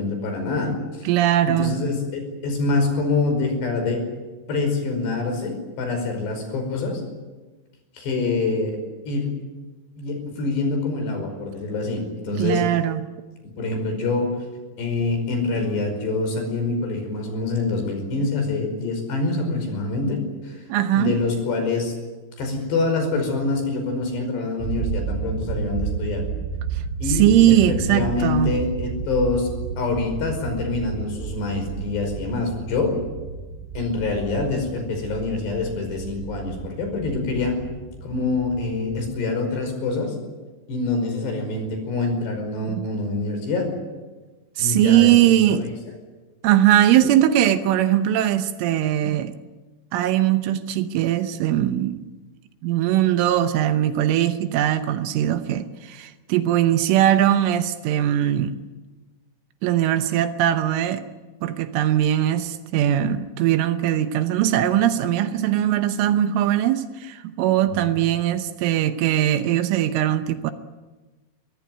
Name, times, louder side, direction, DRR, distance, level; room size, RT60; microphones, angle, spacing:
voice 1, 0.0-1.1 1.5-4.0 4.5-7.0 8.0-8.8 9.1-9.3 10.0-12.6 13.6-14.4 14.8-20.7 20.9-21.9 22.4-26.2 27.0-29.5 29.8-33.0 33.8-37.6 38.0-40.2 40.7-43.7 44.6-45.7 47.0-47.2 67.7-67.9, left 3 dB, 55° left, 5 dB, 7.2 m, -25 dB
voice 2, 1.1-1.8 12.3-13.0 20.7-21.2 26.7-26.8 27.2-28.6 42.7-42.9 44.6-45.7 46.4-49.4 49.9-52.1 52.6-58.6 59.6-61.0 61.4-70.5, right 12 dB, 80° right, 10 dB, 3.3 m, -20 dB
sound 1, 24.6-39.1, right 6 dB, 50° right, 4.1 m, -32 dB
24.0 x 19.5 x 9.2 m, 1.2 s
omnidirectional pair, 5.8 m